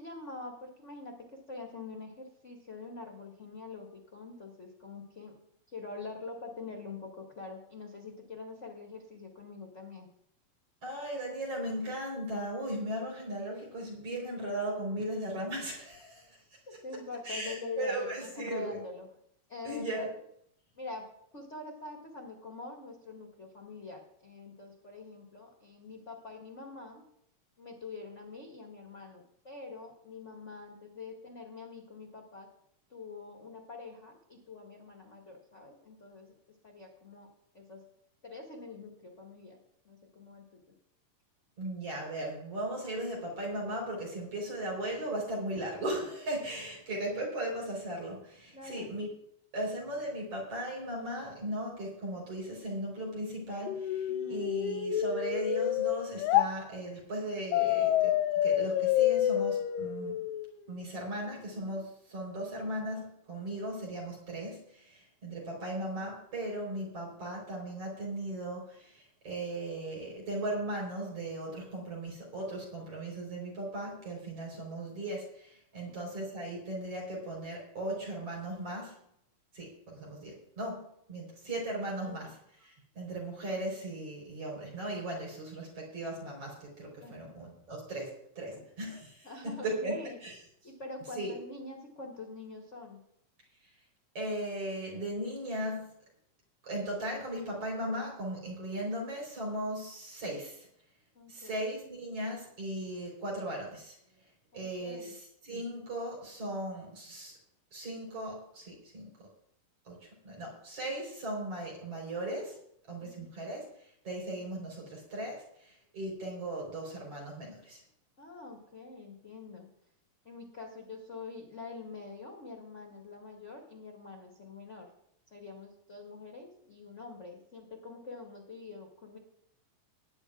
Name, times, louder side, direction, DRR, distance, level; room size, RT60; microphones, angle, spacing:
voice 1, 0.0-5.4 5.7-10.1 16.7-19.1 19.5-20.0 20.7-21.1 21.3-27.0 27.6-32.5 32.9-37.3 37.5-37.8 38.2-39.6 39.8-40.8 48.5-48.9 54.1-54.5 74.5-74.7 75.7-75.9 82.0-82.2 87.0-87.2 88.5-88.6 89.2-90.2 90.6-93.0 101.1-101.6 104.5-105.1 113.0-113.3 118.2-119.7 120.2-124.9 125.3-129.2, left 3 dB, 30° left, -2 dB, 1.5 m, -45 dB
voice 2, 10.8-16.4 17.2-18.8 19.6-20.1 41.6-49.1 49.5-60.2 60.7-79.0 79.5-90.4 91.1-91.3 93.6-93.7 94.2-95.9 96.6-100.7 101.3-104.0 104.5-107.3 107.7-109.3 109.9-112.6 112.9-117.8, right 1 dB, 45° right, -3 dB, 5.2 m, -37 dB
sound 1, 53.7-56.5 57.5-60.5, left 12 dB, 80° left, 2.2 m, -28 dB
20.0 x 10.5 x 2.4 m, 0.73 s
omnidirectional pair, 3.9 m